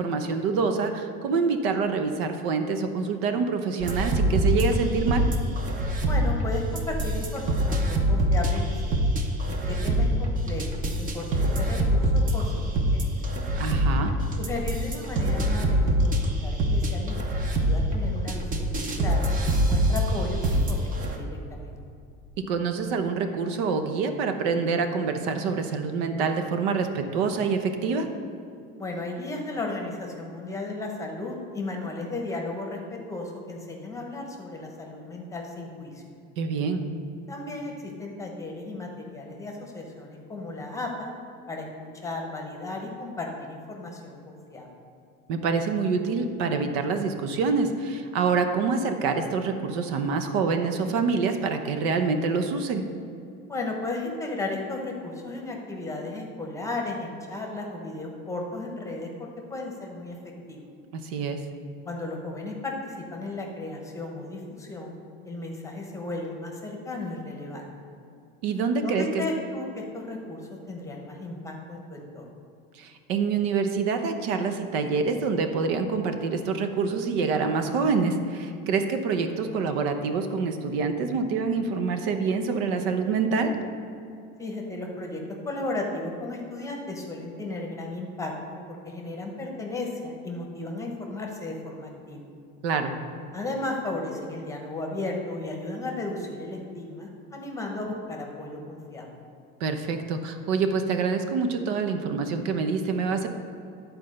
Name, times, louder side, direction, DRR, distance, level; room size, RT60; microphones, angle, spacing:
voice 1, 0.0-5.3 13.6-14.1 22.4-28.1 36.4-36.8 45.3-52.8 60.9-61.4 68.4-69.2 72.8-83.5 92.6-92.9 99.6-103.3, right 4 dB, 80° right, 7 dB, 0.9 m, -26 dB
sound 1, 3.8-21.2, right 1 dB, 25° right, 0.8 m, -25 dB
voice 2, 6.0-9.1 9.5-13.1 14.4-19.3 19.7-21.8 28.8-36.1 37.3-41.1 41.5-44.7 53.5-60.2 60.5-60.7 61.8-64.9 65.2-67.7 68.8-72.2 84.4-92.2 93.3-99.1, left 2 dB, 10° left, 1 dB, 1.0 m, -35 dB
10.5 x 4.5 x 6.5 m, 2.6 s
cardioid pair, 165°, 30 cm